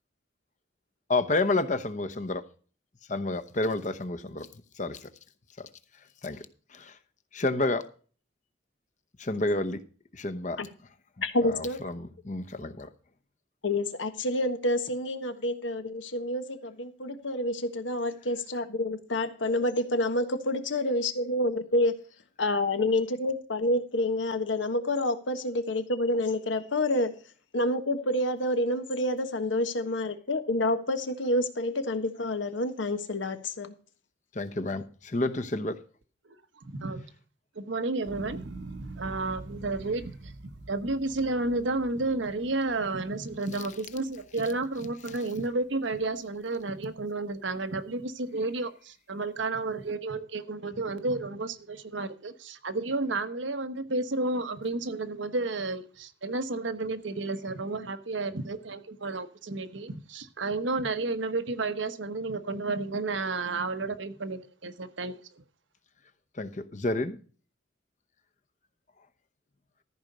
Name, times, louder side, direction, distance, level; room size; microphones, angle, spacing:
voice 1, 1.1-2.4 3.1-4.5 4.8-5.1 5.6-5.7 6.2-6.5 6.7-7.0 7.3-7.8 9.2-9.8 10.1-10.6 11.4-12.9 34.3-35.7 66.4-67.2, left 2 dB, 40° left, 0.9 m, -30 dB
voice 2, 11.2-11.8 13.6-21.9 22.4-27.1 27.5-33.7, left 1 dB, 85° left, 1.4 m, -28 dB
voice 3, 36.6-37.0 37.6-38.4 39.0-40.3 40.7-65.1, right 3 dB, 85° right, 1.1 m, -31 dB
sound 1, 38.0-44.4 44.8-45.4, right 2 dB, 65° right, 1.0 m, -45 dB
14.0 x 5.2 x 6.7 m
head